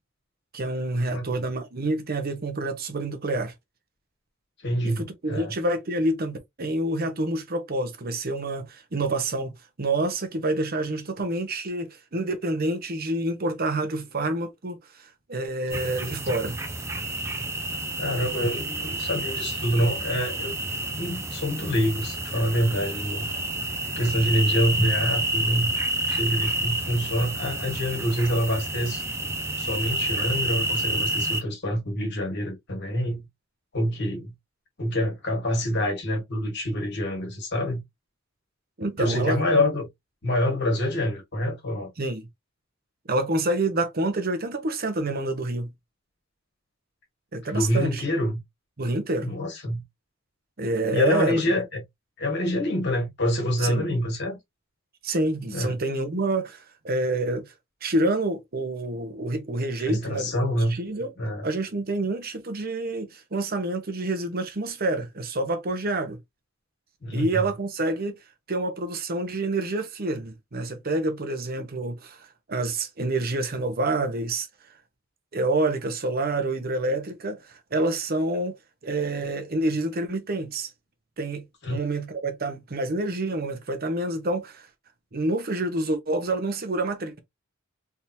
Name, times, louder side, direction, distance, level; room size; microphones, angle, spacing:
voice 1, 0.5-3.5 4.8-9.5 9.8-16.6 38.8-39.4 42.0-42.3 43.1-45.7 47.3-48.0 48.8-49.3 50.6-51.5 53.6-53.9 55.0-57.5 57.8-61.1 61.4-66.2 67.1-68.1 68.5-74.5 75.3-78.6 78.8-80.7 81.2-81.4 81.7-84.7 85.1-87.2, right 2 dB, 50° right, 0.9 m, -27 dB
voice 2, 1.0-1.4 4.6-5.5 18.0-20.5 21.0-23.3 23.9-25.7 26.1-29.0 29.6-33.2 33.7-34.3 34.8-37.8 39.0-39.9 40.2-41.9 47.5-48.4 49.2-49.8 50.9-51.8 52.2-54.4 55.5-55.8 59.8-60.8 61.2-61.5 67.0-67.5 81.6-81.8, equal, 60° left, 1.7 m, -26 dB
sound 1, 15.7-31.4, right 2 dB, 15° right, 0.5 m, -29 dB
3.5 x 2.9 x 2.7 m
head